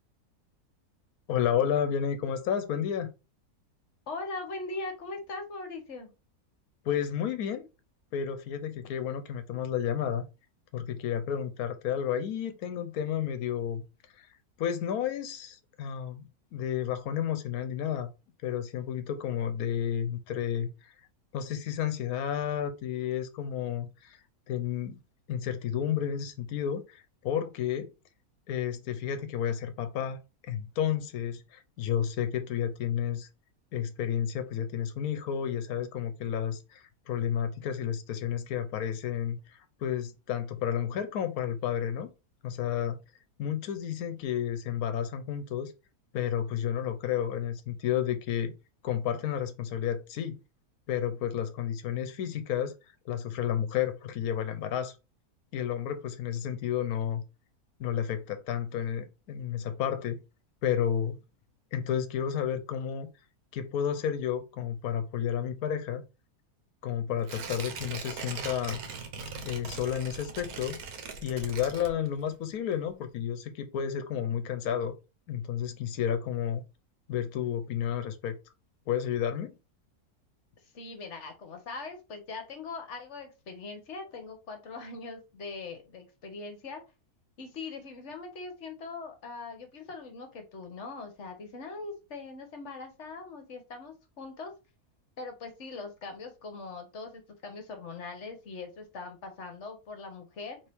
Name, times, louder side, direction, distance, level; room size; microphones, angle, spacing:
voice 1, 1.3-3.1 6.8-7.6 8.1-10.2 10.7-13.8 14.2-14.3 14.6-18.1 18.4-20.7 21.3-24.2 24.5-25.0 25.3-27.9 28.5-30.2 30.5-33.3 33.7-42.1 42.4-43.0 43.4-45.7 46.1-48.5 48.8-50.4 50.9-52.7 53.1-54.9 55.5-57.2 57.8-60.2 60.6-61.2 61.7-63.1 63.5-66.0 66.8-68.8 69.4-70.8 71.2-74.9 75.3-76.6 77.1-78.4 78.9-79.5, left 9 dB, 80° left, 1.1 m, -31 dB
voice 2, 4.1-6.1 80.7-86.8 87.4-94.5 95.2-100.6, left 3 dB, 55° left, 1.1 m, -41 dB
Tearing, 67.2-72.4 72.7-72.8, right 5 dB, 70° right, 1.3 m, -40 dB
4.4 x 3.0 x 3.4 m
omnidirectional pair, 1.6 m